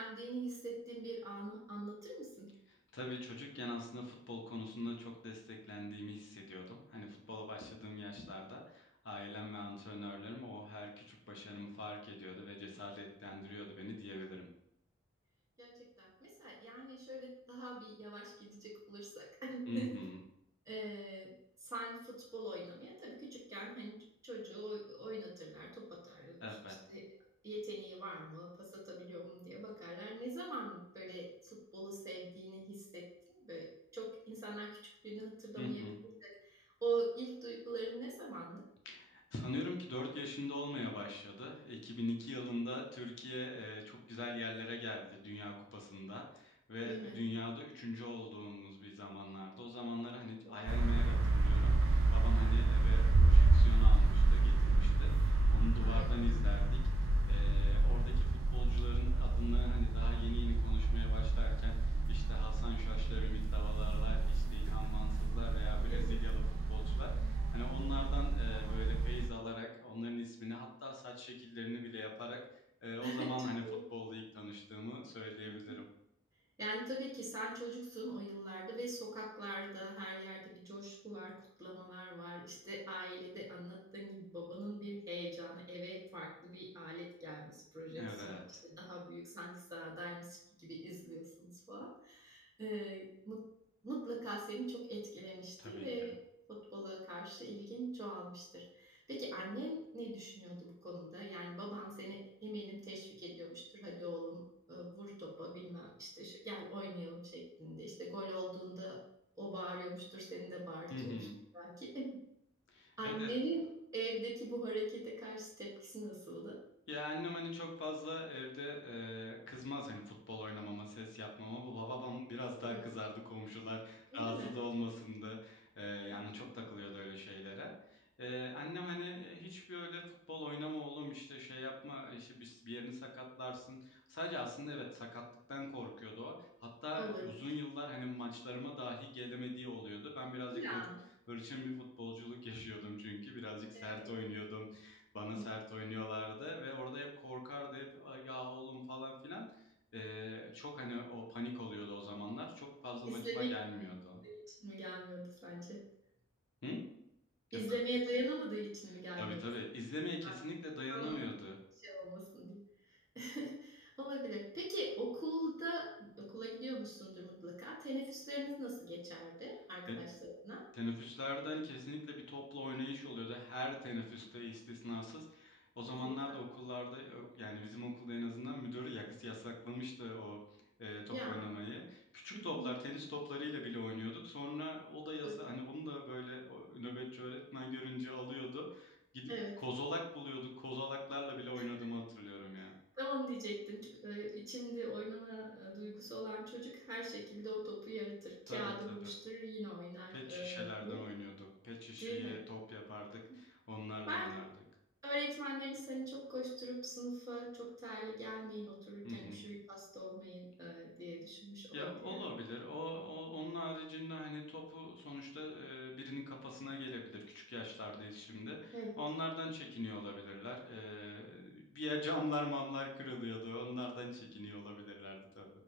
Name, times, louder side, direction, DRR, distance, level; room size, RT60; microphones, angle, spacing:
voice 1, 0.0-2.5 15.6-15.7 16.0-20.0 20.7-21.3 21.6-24.0 24.2-26.4 26.9-27.0 27.4-34.8 35.0-38.7 46.8-47.2 50.8-50.9 55.8-56.1 65.9-66.2 73.0-73.3 73.6-73.8 75.4-75.5 76.6-88.4 88.7-93.4 93.8-96.2 96.5-104.4 104.7-109.0 109.4-111.3 111.5-112.2 113.0-113.6 113.9-116.6 122.6-122.8 124.1-124.5 137.0-137.2 140.5-141.0 143.7-144.0 145.3-145.4 153.1-153.5 154.2-155.8 157.5-159.4 160.2-160.4 160.9-161.2 161.8-162.6 162.9-170.7 176.3-176.4 181.1-181.5 182.3-182.7 185.2-185.3 189.3-189.5 192.6-192.7 193.0-201.0 202.0-202.4 204.0-204.4 205.0-212.2 218.7-219.0, right 1 dB, 15° right, -4 dB, 1.0 m, -43 dB
voice 2, 2.7-14.5 19.7-20.2 26.4-26.8 35.6-36.0 38.9-56.8 57.3-66.4 66.7-72.4 72.8-73.6 73.9-75.8 87.9-88.4 95.6-96.1 110.9-111.4 112.7-113.3 116.9-135.2 135.5-140.8 141.3-149.4 149.9-154.2 156.6-156.8 159.2-161.6 169.9-170.0 170.7-180.4 180.8-189.3 189.6-192.7 198.5-198.6 199.0-199.1 200.1-204.5 209.0-209.4 211.7-225.5, left 1 dB, 65° left, 1 dB, 0.7 m, -44 dB
sound 1, 50.7-69.3, right 2 dB, 90° right, 0.4 m, -30 dB
4.6 x 2.3 x 2.7 m, 0.75 s
head